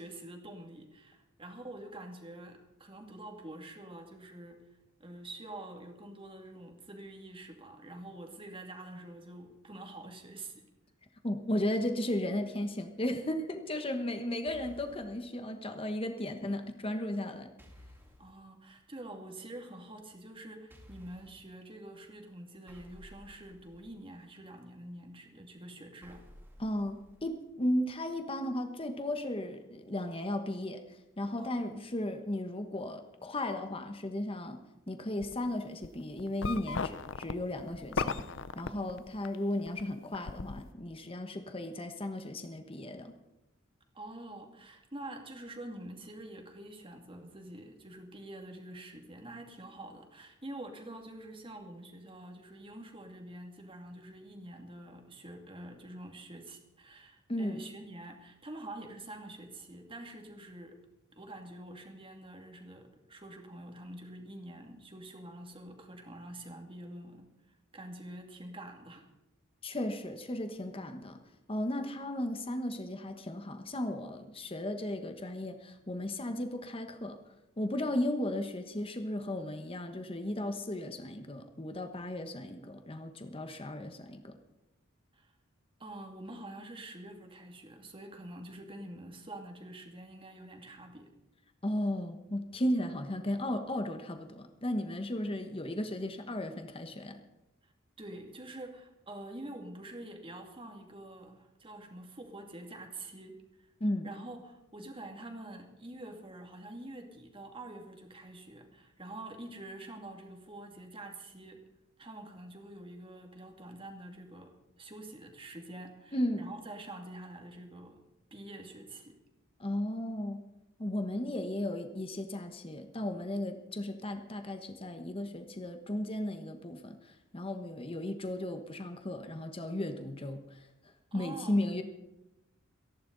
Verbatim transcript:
学习的动力。然后我就感觉可能读到博士了，就是呃需要有更多的这种自律意识吧。然后我自己在家的时候就不能好好学习。我我觉得这就是人的天性，就是每每个人都可能需要找到一个点才能专注下来。哦，对了，我其实很好奇，就是你们学这个数据统计的研究生是读一年还是两年的年制，这个学制啊？嗯，一嗯，他一般的话最多是两年要毕业，然后哦但是你如果快的话，实际上你可以三个学期毕业，因为一年只只有两个学期。然后他如果你要是很快的话，你实际上是可以在三个学期内毕业的。哦，那就是说你们其实也可以选择自己就是毕业的这个时间，那还挺好的。因为我知道，就是像我们学校啊，就是英硕这边基本上就是一年的学呃这种学期，呃学嗯。年，他们好像也是三个学期，但是就是我感觉我身边的认识的硕士朋友，他们就是一年就修完了所有的课程，然后写完毕业论文，感觉挺赶的。确实，确实挺赶的哦。那他们三个学期还挺好，像我学的这个专业，我们夏季不开课。我不知道英国的学期是不是和我们一样，就是一到四月算一个，五到八月算一个，然后九到十二月算一个。嗯，我们好像是十月份开学，所以可能就是跟你们算的这个时间应该有点差别。哦，我听起来好像跟澳澳洲差不多。那你们是不是有一个学期是二月份开学呀？对，就是呃，因为我们不是也也要放一个叫什么复活节假期，然嗯。后我就感觉他们一月份儿好像一月底到二月份儿就开学，然后一直上到这个复活节假期，他们可能就会有一个比较短暂的这个休息的时间，然后嗯。再上接下来的这个毕业学期。哦，我们也也有一些假期，但我们那个就是大大概是在一个学期的中间的一个部分，然后我们有有一周就不上课，然后叫阅读周，美其名哦，曰。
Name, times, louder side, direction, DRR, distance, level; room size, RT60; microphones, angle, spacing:
voice 1, 0.0-4.6 5.0-10.6 18.2-26.2 31.4-31.5 38.7-38.9 43.9-60.8 61.1-69.1 85.1-85.3 85.8-91.1 97.6-97.7 98.0-103.7 104.0-111.6 112.0-114.5 114.8-118.0 118.3-119.2 131.1-131.6, right 1 dB, 25° right, 3 dB, 2.5 m, -47 dB
voice 2, 11.2-17.5 26.6-34.6 34.9-38.3 38.5-43.1 57.3-57.6 69.6-71.2 71.5-77.2 77.6-84.4 91.6-97.2 103.8-104.1 116.1-116.5 119.6-120.4 120.8-131.8, left 1 dB, 30° left, 7 dB, 1.2 m, -35 dB
sound 1, 14.5-15.2 17.6-18.3 20.7-21.4 22.7-24.1 26.0-27.4, equal, 10° right, 3.6 m, -55 dB
sound 2, 35.2-35.5 35.8-39.4 39.7-40.7, left 5 dB, 65° left, 0.7 m, -35 dB
28.0 x 11.0 x 4.0 m, 0.94 s
head